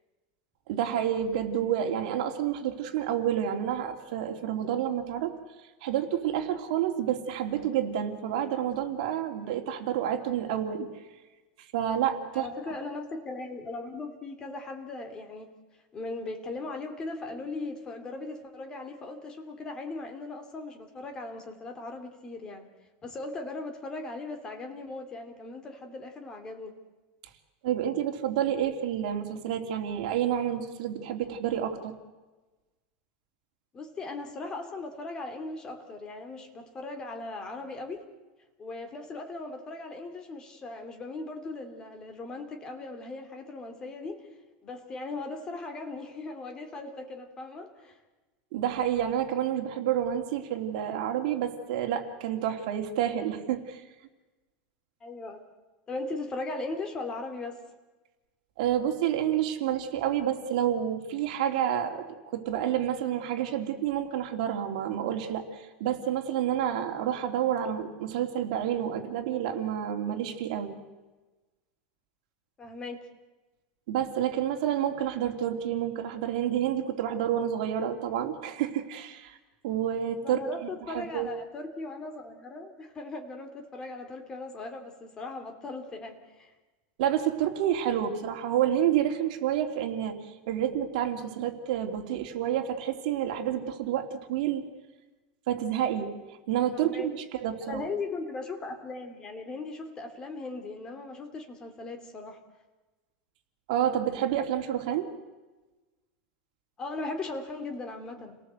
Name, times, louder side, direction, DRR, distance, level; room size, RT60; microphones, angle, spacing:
voice 1, 0.7-5.3 5.8-10.9 11.7-12.5 27.6-31.9 48.5-53.8 58.6-70.8 73.9-79.4 79.6-80.4 80.9-81.3 87.0-90.2 90.5-94.7 95.5-96.1 96.5-97.8 103.7-105.1, right 10 dB, 60° right, 4 dB, 3.2 m, -29 dB
voice 2, 12.3-15.5 15.9-22.7 23.0-26.8 33.7-38.1 38.6-48.0 55.0-55.5 55.9-57.7 72.6-73.0 80.2-86.5 96.7-97.1 97.6-102.4 106.8-108.4, left 3 dB, 15° left, 5 dB, 2.7 m, -38 dB
29.5 x 18.5 x 8.1 m, 1.2 s
supercardioid pair, 175°, 5 cm